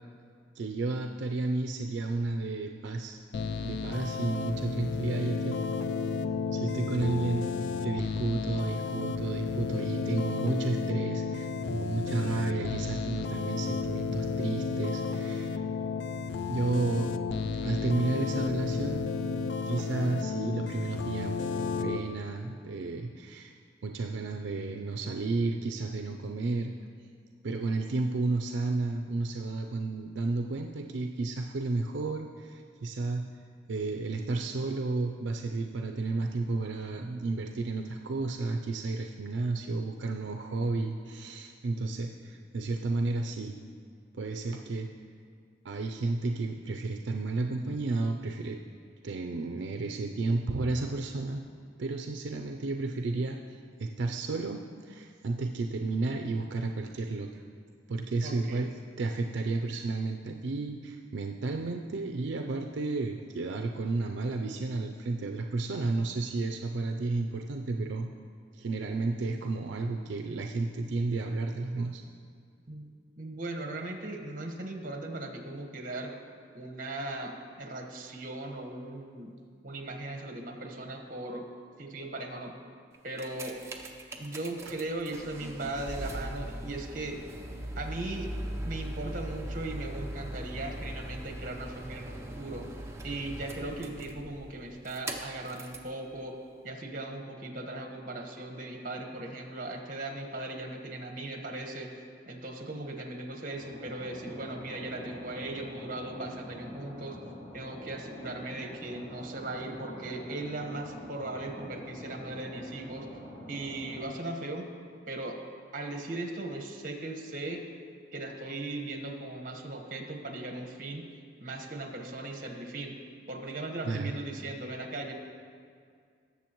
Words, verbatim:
que yo adaptaría a mí sería una de paz, de paz y mucha tranquilidad, ya que si estoy con alguien que discuto, discuto, discuto y tengo mucho estrés, tengo mucha rabia, quizás tengo también sentimientos tristes, yo al terminar esa relación, quizás sí, los primeros días pena, eh, muchas ganas de no salir, quizás de no comer, pero con el tiempo uno sana, uno se va dando cuenta que quizás fue lo mejor, quizás eh, el estar solo va a servir para tener más tiempo para invertir en otras cosas, quizás ir al gimnasio, buscar un nuevo hobby. Entonces, de cierta manera sí, puede ser que hay gente que prefiere estar mal acompañado, prefiere tener ese tiempo para esa persona, pero sinceramente yo preferiría estar solo antes que terminar y buscar a cualquier loca, porque eso igual te afectaría personalmente a ti, mentalmente, y aparte quedar con una mala visión al frente de otras personas. No sé si eso para ti es importante, pero generalmente es como algo que la gente tiende a hablar de los demás. Bueno, realmente no es tan importante para mí como quedar una reacción o un- una imagen hacia las demás personas por si estoy en pareja o no. Pero yo creo, y eso también va de la mano, y es que a mí me importa mucho y me encantaría genuinamente crear una familia en un futuro. Y ya creo que el tiempo como que me está agarrando un poco, ya estoy quedando un poquito atrás a comparación de mis padres, por ejemplo. A esta edad mis padres ya me tienen a mí, me parece. Entonces como que también tengo ese desespero de decir, bueno, mira, ya la tengo a ella, hemos durado bastantes años juntos, tengo que asegurarme de que no se va a ir porque es la más probable en convertirse en la madre de mis hijos y va a sonar feo, pero al decir esto, sé que sé que la estoy viendo como más un objeto para llegar a un fin, más que una persona y ser mi fin. Porque prácticamente la estoy Claro. viendo diciendo, ven acá,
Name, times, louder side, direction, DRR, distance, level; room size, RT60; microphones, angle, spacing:
voice 1, 0.5-3.2 3.6-5.6 6.0-6.1 6.5-7.5 7.8-15.6 16.5-17.2 17.5-19.1 19.7-21.4 21.8-23.6 23.8-26.7 27.4-33.3 33.7-43.6 44.1-44.9 45.6-48.6 49.0-51.4 51.8-57.4 57.9-68.1 68.5-72.0 123.8-124.1, right 3 dB, 80° right, 4 dB, 0.5 m, -32 dB
sound 1, 3.3-22.0, left 5 dB, 65° left, 0.4 m, -32 dB
voice 2, 58.2-58.7 72.7-72.9 73.2-76.1 76.5-79.3 79.6-81.5 81.8-82.5 83.0-83.6 84.2-87.2 87.8-88.3 88.6-92.7 93.0-96.4 96.6-101.9 102.3-107.2 107.5-113.1 113.5-114.7 115.1-115.4 115.7-117.6 118.1-121.1 121.4-123.0 123.3-125.1, right 2 dB, 45° right, 2 dB, 1.3 m, -38 dB
sound 2, 82.9-95.9 96.7-96.8, right 1 dB, 15° right, 0.7 m, -40 dB
sound 3, 103.5-114.0, equal, 25° left, 2.8 m, -45 dB
18.5 x 7.0 x 3.0 m, 2.1 s
head